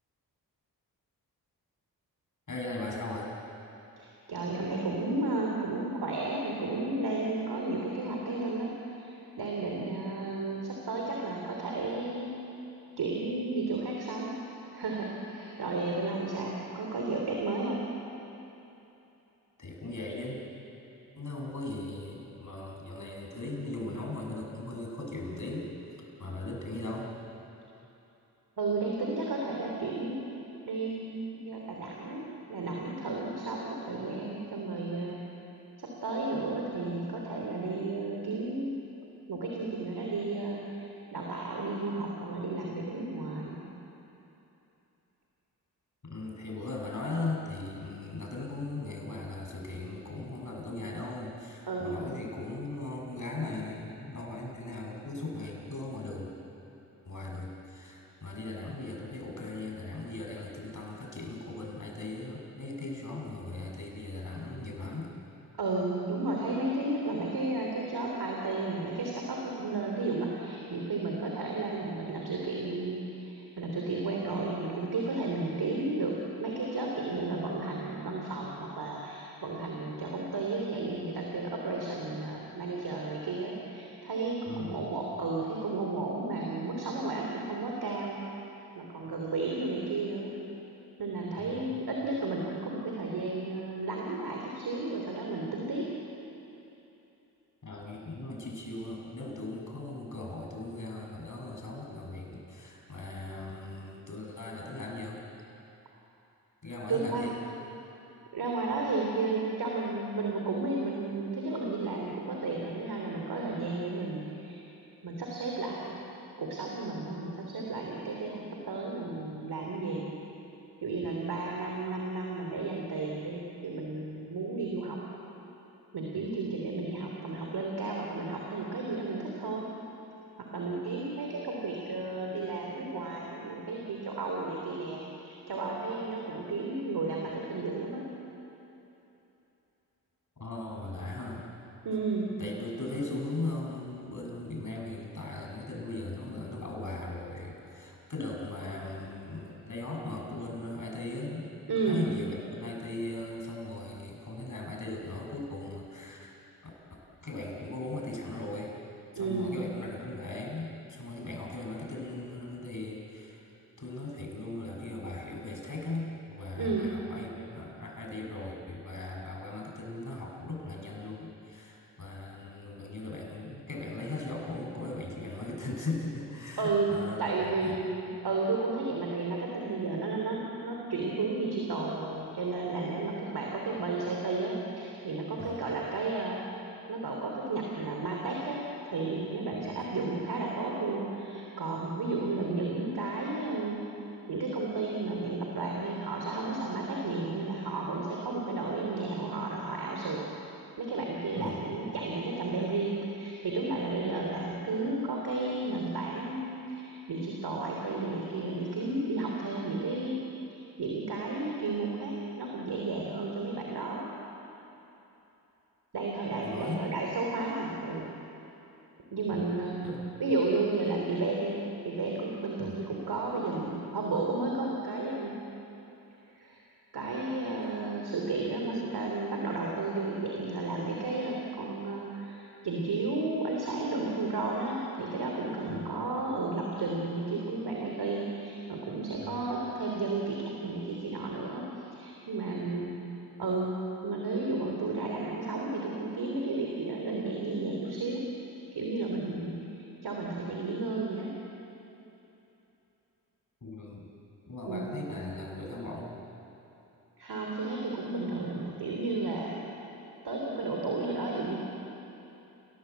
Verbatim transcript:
Ê, dạo này bà sao rồi? Trời, dạo này cũng, ơ, cũng khỏe, mình cũng đang có nhiều cái kế hoạch cá nhân lắm, đang định, ờ, sắp tới chắc là có thể chuyển đi chỗ khác sống. Rồi, ờ, bên ông sao? Có có dự định mới hông? Thì cũng vậy chứ, nó không có gì mà dạo này thời tiết nói chung là nóng rồi nên là cũng hơi khó chịu một tí. Mà bà định chuyển đi đâu? Ừ, đang tính chắc có thể là chuyển đi, ơ, Đà Nẵng, Đà Nẵng thử sống một thời gian, xong rồi, ờ, sắp tới nữa thì có thể là đi, ơ, kiếm một cái chương trình nào đó đi, ơ, đào tạo, đi du học hoặc là đi làm việc nước ngoài. Ừ, thì bữa bà nói á, thì ừ, đặc tính của nghề của bà là sự kiện cũng không làm lâu dài đâu. Mà Ừ. nói thì cũng ờ, con gái mà đâu phải thế nào cứ suốt ngày cứ ở ngoài đường hoài được. Mà đi Đà Nẵng bây giờ tôi thấy ok nha. Đà Nẵng bây giờ đang là trung tâm phát triển của bên i tê á. Mấy cái job mà về i tê bây giờ Đà Nẵng nhiều lắm. Ừ, đúng rồi, thấy mấy cái nhất là mấy cái, a, cái job i tê mà mấy cái startup nó cũng lên. Thí dụ mà nhiều khi mình có thể là mình mình làm sự kiện mình làm sự kiện quen rồi thì mình cũng kiếm có thể mình kiếm được mấy cái job dạng như là vận hành văn phòng hoặc là vận hành cho công ty á, dạng như người ta kêu là operation, ờ, manager này kia á, thấy Ừ. cũng ổn ổn ừ, thấy cũng ổn ổn mà mức sống ở ngoài đó cũng không quá cao, mà còn gần biển đồ này kia nữa. Nên là Ừ. thấy ít nhất là mình cũng có một cái thời gian, ơ, lắng lại chút xíu rồi sau đó mình tính tiếp. À, nghe cũng là chill chill ha. Nếu mà tôi có cơ hội tôi muốn ra ngoài đó sống hoặc làm việc mà ừm, tương lai là tính làm gì không? Ra ngoài tính Tương làm lai gì? ra ngoài đó thì, ờ, cho mình mình mà cũng đi mình thứ nhất là mình đi làm mình cũng có tiền rồi, thứ hai là mình có thời gian để mình mình sắp xếp lại cuộc sống của mình á, mình sắp xếp lại những cái kế hoạch sắp tới là mình làm cái gì. Ví dụ như là ba năm, 5 năm mình để dành tiền đi, ví dụ mình muốn đi du học, mình kiếm chương trình để mình đi học, hoặc mình học lên cao, hoặc là mình học thêm một cái gì đó mình thích thôi. Hoặc là mình kiếm mấy cái công việc, ờ, đi làm nước ngoài, ví dụ mấy như châu Âu rồi này kia nè. Châu Âu thấy nó cũng kiếm người làm marketing dữ lắm á. Ồ, mà lạ ha. Ừm, Tại tôi tôi thấy xu hướng um, bên Việt Nam hiện tại là marketing bây giờ nó là nó bão hòa rồi. Cái đợt mà um, layoff mà của bên i tê á, có khá là ừm, nhiều bạn bên i tê uh, xong rồi không thể làm i tê được nữa. Cuối cùng ờ, các bạn cũng có vốn i tê sẵn rồi, xong rồi các ừm, bạn cũng làm được công nghệ, xong rồi các bạn học thêm về marketing thì tôi nói thiệt luôn là khi mà bà hiểu về tech á, và bà ừm, học I- i tê rồi và bà qua marketing nó học rất là nhanh luôn. Và gần như là bạn các bạn lấy hết job của của các bạn chỉ nhận marketing. ừ, Ờ, tại vì lạ. ừ, tôi cũng thấy vậy mà tại vì marketing bây giờ nó nó nó chuyển hướng digital rồi, cho nên là nếu mà các bạn có cái base i tê á, thì nó có cái, Ừ. gọi là, cái, ơ, nó gọi có cái ngạch là MarTech á, thì mấy bạn sẽ áp dụng khá là tốt luôn. Còn ví dụ như là những cái, ưm, những cái công ty mà dạng tập đoàn đi, họ sẽ hông có xài MarTech nhiều, nên là họ vẫn sẽ có một cái đội ở nhà của họ là họ outsource. Mấy cái bạn kia làm Ừ. những chạy những cái campaign riêng. Thì tóm lại là bây giờ là cứ có cái nền tảng digital i tê đồ này kia là đi kiếm đi học thêm những cái những cái chuyên môn khác nó cũng dễ dàng hơn cho mấy bạn đó. Đang thời đại Tôi đang nói. thời đại số hóa mà, ừ. Nhưng Ừ. mình, ờ, Nếu. ví dụ như giờ làm event đi, event của bên Ừ. tôi thì cũng có bây giờ hôm bữa cũng mới có một cái, ưm, cái, ơ, sự kiện đó mà người ta bắt đầu đầu tư vô dạng như là làm mấy cái, ơ, con, ơ, trình chiếu ánh sáng đồ với con drone á, thì cái đó cũng cần Ừ. có, ừ, lập trình đồ này kia của mấy bạn i tê, rồi cũng sẽ Ừ. có thêm dân kỹ thuật đồ này kia kia nọ nữa. Nhưng mà ừ, nhưng mà nếu ví dụ mà tôi ra Đà Nẵng sống thì tôi cũng kiếm mấy cái việc gì đó đơn giản nhẹ nhàng chút xíu, kiểu như là mình cho mình thời gian nghỉ ngơi vậy đó. Ừ. Nhưng mà bà Ừm, có thấy bà làm được tham vọng không? hông, tôi thấy thì cũng bình thường, kiểu như là, tới một cái độ tuổi nào đó, ví dụ như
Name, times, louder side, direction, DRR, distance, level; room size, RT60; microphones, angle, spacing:
voice 1, 2.5-3.3 19.6-20.4 21.1-27.1 46.0-56.3 57.0-65.1 84.5-84.8 91.4-91.9 97.6-105.2 106.6-107.4 126.2-126.3 140.4-141.4 142.4-151.5 151.8-156.4 157.2-158.8 159.1-163.4 163.8-177.8 185.4-185.6 189.6-189.8 201.4-201.6 216.4-216.8 219.3-219.5 219.8-220.1 222.6-222.8 235.7-235.9 239.2-239.4 253.6-254.1 254.5-256.2, left 2 dB, 50° left, -1 dB, 7.3 m, -38 dB
voice 2, 4.0-12.3 13.0-14.3 14.7-17.8 28.6-30.2 30.6-35.2 35.8-38.8 39.3-43.6 51.7-52.0 65.6-76.1 76.4-88.2 88.8-90.3 91.0-95.8 106.9-107.3 108.3-114.6 115.0-116.0 116.4-120.1 120.8-125.0 125.9-129.7 130.4-138.0 141.8-142.3 151.7-152.1 159.2-159.6 166.6-166.9 176.6-176.9 177.2-186.4 186.9-193.8 194.3-200.2 200.8-210.2 210.5-214.1 215.9-218.1 219.1-219.9 220.2-221.6 221.8-225.3 226.3-226.6 226.9-243.0 243.4-243.8 244.0-248.2 248.7-251.3 254.7-255.0 257.2-259.6 260.2-261.6, right 3 dB, 80° right, 0 dB, 3.3 m, -33 dB
29.5 x 18.5 x 8.2 m, 2.9 s
cardioid pair, 45°, 38 cm